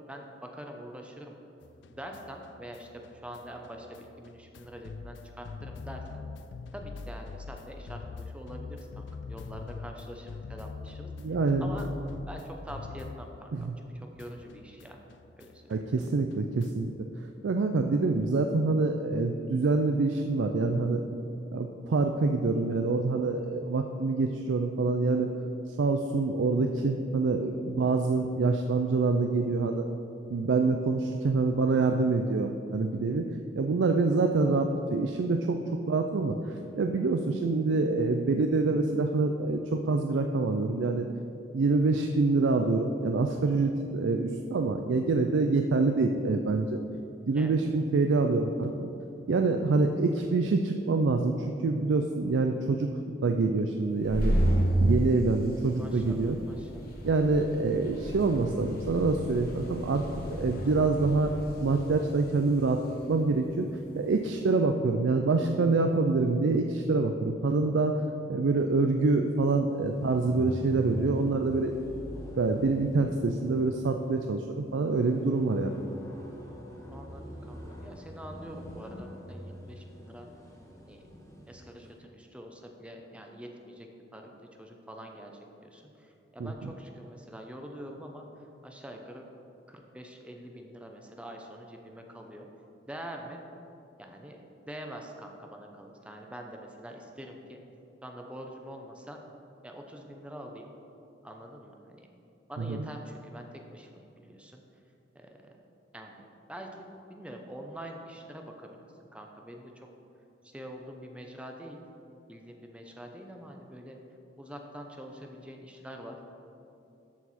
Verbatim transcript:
ben bakarım, uğraşırım dersen veya işte şu anda en başta iki bin üç bin lira cebimden çıkartırım dersen tabii ki yani sen de iş arkadaşı olabilirsin kanka. Yollarda karşılaşırız, selamlaşırız. Yani, ama ben çok tavsiye etmem kankam çünkü çok yorucu bir iş yani. Öyle söyleyeyim. Ya kesinlikle kesinlikle. Ya kanka dediğim gibi zaten hani e, düzenli bir işim var. Yani hani ya, parka gidiyorum yani orada hani vaktimi geçiriyorum falan yani sağ olsun oradaki hani bazı yaşlı amcalar da geliyor hani benle konuşurken hani bana yardım ediyor hani bir nevi. Ya bunlar beni zaten rahatlatıyor. İşim de çok çok rahat ama ya biliyorsun şimdi e, belediyede mesela hani e, çok az bir rakam alıyorum. Yani yirmi beş bin lira alıyorum. Yani asgari ücret e, üstü ama ya gene de yeterli değil e, bence. yirmi beş bin T L alıyorum kanka. Yani hani ek bir işe çıkmam lazım. Çünkü biliyorsun yani çocuk da geliyor şimdi. Yani yeni evlendim çocuk da geliyor. Yani e, şey olmasa sana da söyleyeyim artık e, biraz daha maddi açıdan kendimi rahat tutmam gerekiyor. Ya, ek işlere bakıyorum. Yani başka ne yapabilirim diye ek işlere bakıyorum. Hanımda e, böyle örgü falan e, tarzı böyle şeyler oluyor. Onlar da böyle yani benim internet sitesinde böyle satmaya çalışıyorum falan. Öyle bir durum var yani. Anladım kanka. Ya seni anlıyorum bu arada. yirmi beş bin lira e, asgari ücretin üstü olsa bile yani yetmeyecek bir para, bir çocuk falan gelecek diyorsun. Ya ben çok şükür mesela yoruluyorum ama aşağı yukarı kırk beş elli bin lira mesela ay sonu cebime kalıyor. Değer mi? Yani değmez kanka bana kalırsa. Yani ben de mesela isterim ki şu anda borcum olmasa ya otuz bin lira alayım. Anladın mı? Hani bana yeter çünkü ben tek başımayım biliyorsun. Ee, yani belki bilmiyorum online işlere bakabilirsin kanka. Benim de çok şey olduğum bir mecra değil. Bildiğim bir mecra değil ama hani böyle uzaktan çalışabileceğin işler var.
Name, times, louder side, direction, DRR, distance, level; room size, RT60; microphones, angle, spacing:
voice 1, 0.0-1.4 1.9-6.2 6.7-11.1 11.6-11.9 12.3-15.0 15.3-15.8 41.7-41.9 47.3-47.8 54.9-55.3 55.8-56.8 76.4-80.3 80.8-81.0 81.5-89.2 89.7-92.5 92.9-93.4 94.0-97.6 98.0-99.2 99.6-100.7 101.2-102.1 102.5-104.6 105.1-105.4 105.9-106.2 106.5-108.8 109.1-109.9 110.4-111.8 112.3-114.0 114.4-116.2, equal, 5° right, 2 dB, 0.7 m, -45 dB
sound 1, 1.6-13.9 14.2-17.0, left 4 dB, 70° left, 0.3 m, -44 dB
voice 2, 11.2-11.7 13.5-13.7 15.7-17.1 17.4-21.0 21.5-25.3 25.8-29.9 30.3-33.3 33.6-36.4 36.8-41.1 41.5-46.8 47.3-48.9 49.3-52.9 53.2-54.3 54.8-56.4 57.0-60.0 60.4-61.3 61.6-62.8 63.1-63.7 64.0-67.9 68.3-71.7 72.4-75.8 86.4-86.5 102.6-102.9, right 3 dB, 85° right, 5 dB, 0.4 m, -26 dB
sound 2, 53.9-64.3, right 1 dB, 55° left, 1.2 m, -32 dB
sound 3, 69.7-81.7, equal, 15° left, 1.1 m, -44 dB
13.0 x 4.6 x 4.2 m, 2.8 s
head